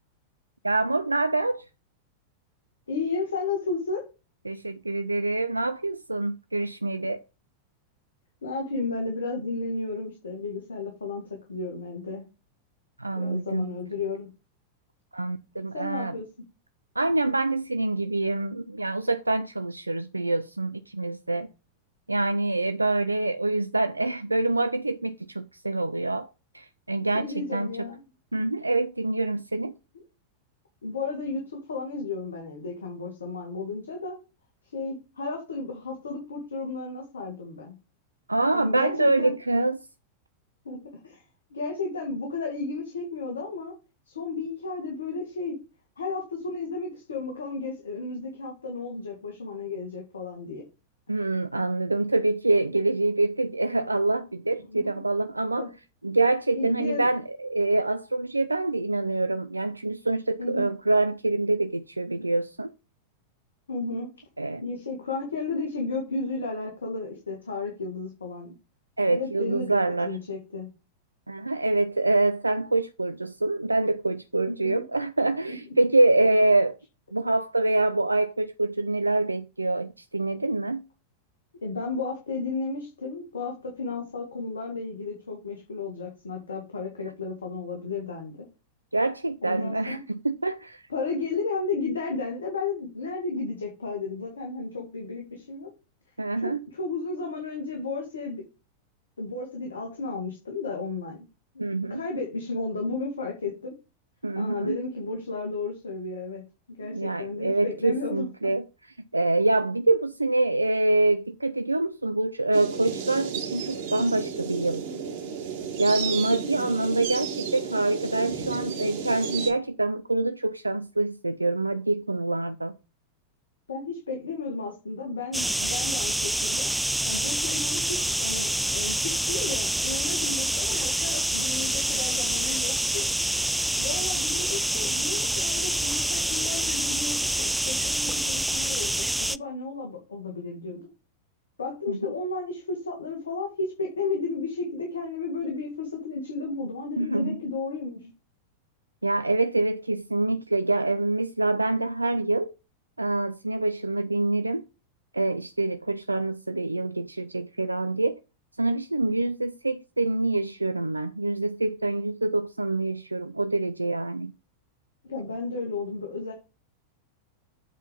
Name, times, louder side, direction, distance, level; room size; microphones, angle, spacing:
voice 1, 0.6-1.7 4.5-7.2 13.0-13.7 15.1-16.1 17.0-21.5 22.1-26.3 26.5-27.7 28.3-29.7 38.3-39.8 51.1-55.7 56.0-62.7 64.4-64.6 69.0-70.2 71.3-76.8 77.1-80.8 88.9-90.8 96.2-96.6 101.6-102.0 104.2-104.8 106.8-108.6 109.1-114.8 115.8-122.7 141.9-142.0 147.0-147.4 149.0-152.5 153.0-154.6 155.1-158.2 158.6-164.3, right 2 dB, 85° right, 0.4 m, -25 dB
voice 2, 2.9-4.0 8.4-12.2 13.2-14.3 15.7-16.3 27.1-28.0 30.8-34.2 34.7-37.7 38.5-39.3 40.6-41.2 41.5-43.7 44.1-45.6 46.0-50.6 54.7-54.8 55.6-55.7 56.5-57.1 60.4-60.7 63.7-64.1 64.6-68.5 69.1-70.7 74.6-74.8 75.5-75.6 81.6-88.5 89.4-90.0 90.9-95.7 96.4-98.4 99.2-101.3 101.5-101.6 101.9-103.7 104.3-106.4 106.8-108.5 116.5-116.7 123.7-126.7 127.0-133.1 133.8-140.8 141.6-148.1 165.1-166.3, left 3 dB, 70° left, 2.1 m, -33 dB
sound 1, 112.5-119.5, right 6 dB, 50° right, 2.6 m, -33 dB
sound 2, 125.3-139.4, right 1 dB, ahead, 0.3 m, -27 dB
8.0 x 4.5 x 5.4 m
figure-of-eight pair, 90°, 0 cm